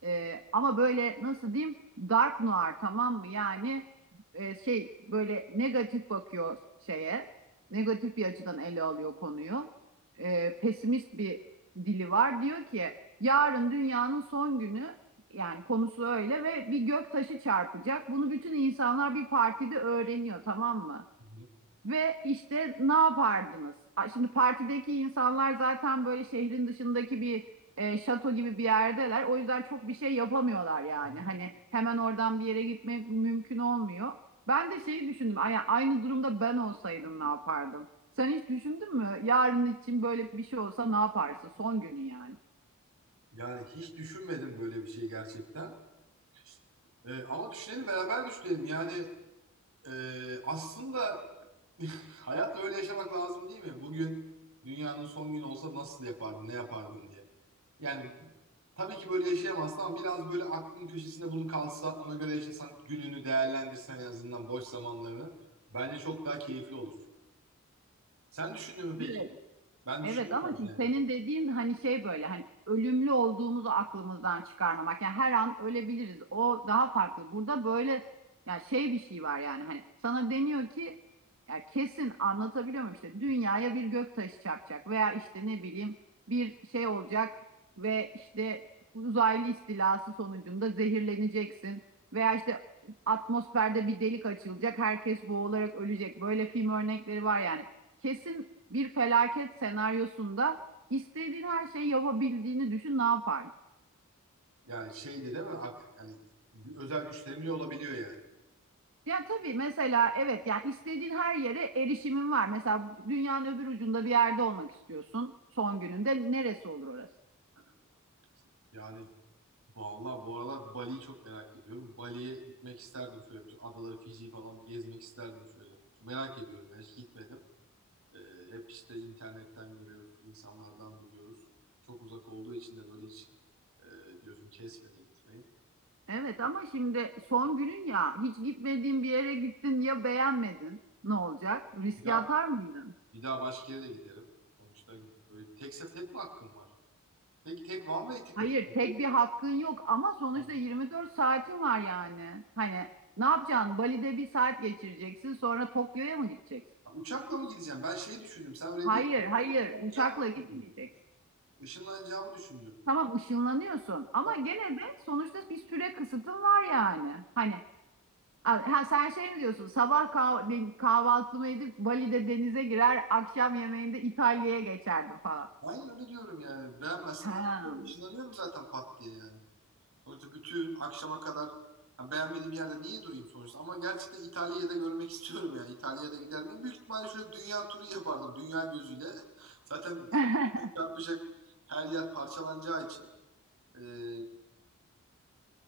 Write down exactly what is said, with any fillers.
Ee, ama böyle nasıl diyeyim, dark noir, tamam mı? Yani e, şey böyle negatif bakıyor şeye, negatif bir açıdan ele alıyor konuyu. Ee, pesimist bir dili var. Diyor ki yarın dünyanın son günü, yani konusu öyle ve bir gök taşı çarpacak. Bunu bütün insanlar bir partide öğreniyor, tamam mı? Ve işte ne yapardınız? Şimdi partideki insanlar zaten böyle şehrin dışındaki bir e, şato gibi bir yerdeler. O yüzden çok bir şey yapamıyorlar yani. Hani hemen oradan bir yere gitmek mümkün olmuyor. Ben de şeyi düşündüm. Aynı durumda ben olsaydım ne yapardım? Sen hiç düşündün mü? Yarın için böyle bir şey olsa ne yaparsın? Son günü yani. Yani hiç düşünmedim böyle bir şey gerçekten. Ee, ama düşünelim, beraber düşünelim. Yani e, aslında hayat öyle yaşamak lazım değil mi? Bugün dünyanın son günü olsa nasıl yapardın, ne yapardın diye. Yani tabii ki böyle yaşayamazsın ama biraz böyle aklın köşesinde bunun kalsa, ona göre yaşasan, gününü değerlendirsen en azından boş zamanlarını, bence çok daha keyifli olur. Sen düşündün mü peki? Evet. Ben evet ama şimdi senin dediğin hani şey böyle hani ölümlü olduğumuzu aklımızdan çıkarmamak. Yani her an ölebiliriz. O daha farklı. Burada böyle yani şey bir şey var yani hani sana deniyor ki yani kesin, anlatabiliyor muyum, işte dünyaya bir göktaşı çarpacak veya işte ne bileyim bir şey olacak ve işte uzaylı istilası sonucunda zehirleneceksin veya işte atmosferde bir delik açılacak, herkes boğularak ölecek. Böyle film örnekleri var yani. Kesin bir felaket senaryosunda istediğin her şeyi yapabildiğini düşün, ne yapar? Yani şeydi değil mi? Yani özel güçlerin bile olabiliyor yani. Ya tabii mesela evet yani istediğin her yere erişimin var. Mesela dünyanın öbür ucunda bir yerde olmak istiyorsun son gününde. Neresi olur orası? Yani vallahi bu aralar Bali'yi çok merak ediyorum. Bali'ye gitmek isterdim şöyle. Adaları, Fiji falan gezmek isterdim şöyle. Merak ediyorum. Ben hiç gitmedim. Ee, hep işte internetten görüyoruz, insanlardan duyuyoruz. Çok uzak olduğu için de böyle hiç e, gözüm kesmedi gitmeyi. Evet ama şimdi son günün ya, hiç gitmediğin bir yere gittin ya beğenmedin, ne olacak? Riske daha, atar mıydın? Bir daha başka yere de giderim. Sonuçta böyle tek tek mi hakkım var? Peki tek var mı? Hayır, tek bir hakkın yok ama sonuçta yirmi dört saatin var yani. Hani ne yapacaksın? Bali'de bir saat geçireceksin, sonra Tokyo'ya mı gideceksin? Uçakla mı gideceğim? Ben şeyi düşündüm. Sen öyle hayır, değil. hayır. Uçakla gitmeyeceksin. Işınlanacağımı düşündüm. Tamam, ışınlanıyorsun. Ama gene de sonuçta bir süre kısıtın var yani. Hani ha, sen şey mi diyorsun? Sabah kah- kahvaltımı edip Bali'de denize girer, akşam yemeğinde İtalya'ya geçerdim falan. Hayır, öyle diyorum yani. Beğenmezsem ışınlanıyorum zaten pat diye yani. Sonuçta bütün akşama kadar yani beğenmediğim yerde niye durayım sonuçta? Ama gerçekten İtalya'yı da görmek istiyorum yani. İtalya'ya da giderdim. Büyük ihtimalle şöyle dünya turu yapardım. Dünya gözüyle. Zaten yapacak her yer parçalanacağı için. Ee,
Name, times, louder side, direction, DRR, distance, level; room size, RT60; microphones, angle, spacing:
voice 1, 0.0-3.8 4.3-7.3 7.7-9.7 10.2-11.4 11.8-12.9 13.2-14.9 15.3-21.0 21.8-27.4 27.8-34.2 34.5-37.9 38.2-42.4 69.0-69.3 70.0-78.1 78.5-81.0 81.5-86.0 86.3-87.3 87.8-88.6 88.9-91.8 92.1-92.6 93.1-97.6 98.0-100.6 100.9-103.5 109.1-117.1 136.1-140.8 141.0-142.9 148.4-152.9 153.2-156.6 158.8-160.9 162.9-167.6 168.4-175.5 177.2-177.8 190.1-190.7, right 4 dB, 65° right, 8 dB, 1.2 m, -30 dB
voice 2, 43.3-45.7 46.3-46.6 47.0-49.1 49.8-51.2 51.8-54.2 54.6-57.2 57.8-58.3 58.8-65.3 65.7-66.9 68.3-69.3 69.9-70.9 104.6-106.2 106.5-108.2 118.7-119.1 119.8-127.4 128.1-131.3 131.9-133.3 133.8-135.4 142.0-142.3 143.1-144.3 144.6-146.7 147.4-148.9 156.9-159.3 159.6-160.2 160.5-160.6 161.6-162.8 164.3-164.4 175.6-179.4 180.1-181.5 182.0-190.2 190.7-191.2 191.7-193.1 193.7-194.2, right 2 dB, 85° right, 5 dB, 5.4 m, -39 dB
27.0 x 25.0 x 8.8 m, 0.95 s
head